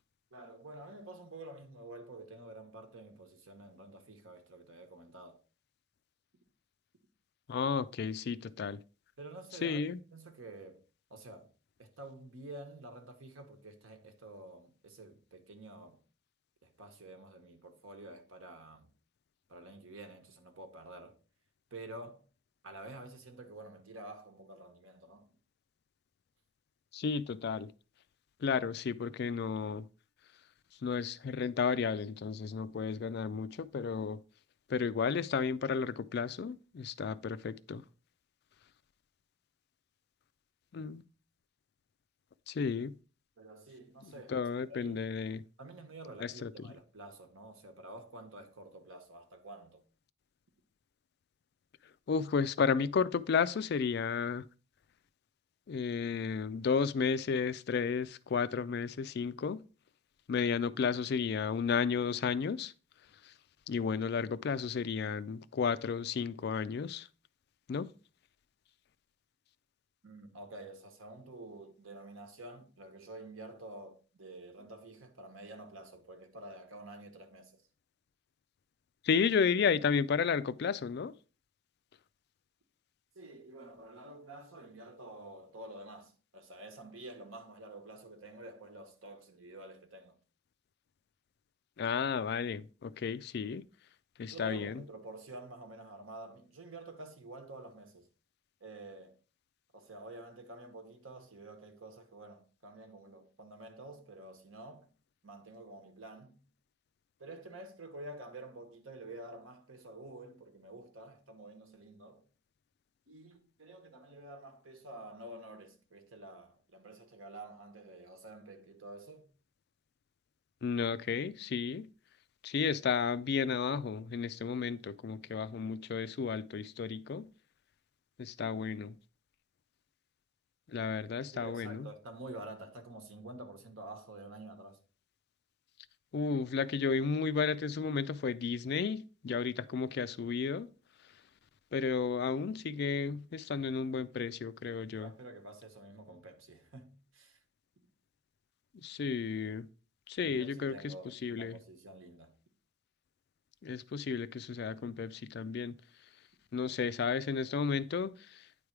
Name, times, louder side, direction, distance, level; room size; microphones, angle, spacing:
voice 1, 0.3-5.4 9.2-9.8 10.1-10.8 11.1-11.5 11.8-16.0 16.6-18.9 19.5-21.2 21.7-22.2 22.6-25.3 43.4-45.1 45.6-49.8 70.0-77.6 83.1-90.2 94.3-98.1 98.6-99.2 99.7-104.9 105.2-106.4 107.2-112.3 113.1-119.3 131.3-134.8 145.0-147.4 150.2-152.4, right 2 dB, 90° right, 1.3 m, -49 dB
voice 2, 7.5-8.8 9.6-10.0 26.9-27.7 28.4-29.9 30.8-34.2 34.7-37.8 40.7-41.0 42.5-43.0 44.0-45.4 46.2-46.5 52.1-54.4 55.7-59.6 60.3-62.7 63.3-63.4 63.7-67.1 67.7-67.9 79.0-81.1 91.8-93.6 94.2-94.8 120.6-121.9 122.4-127.3 128.2-129.0 130.7-131.9 136.1-140.7 141.7-145.1 148.8-149.7 150.1-150.9 151.2-151.6 153.6-155.7 156.5-158.4, left 6 dB, 55° left, 0.3 m, -33 dB
9.5 x 3.4 x 4.6 m
head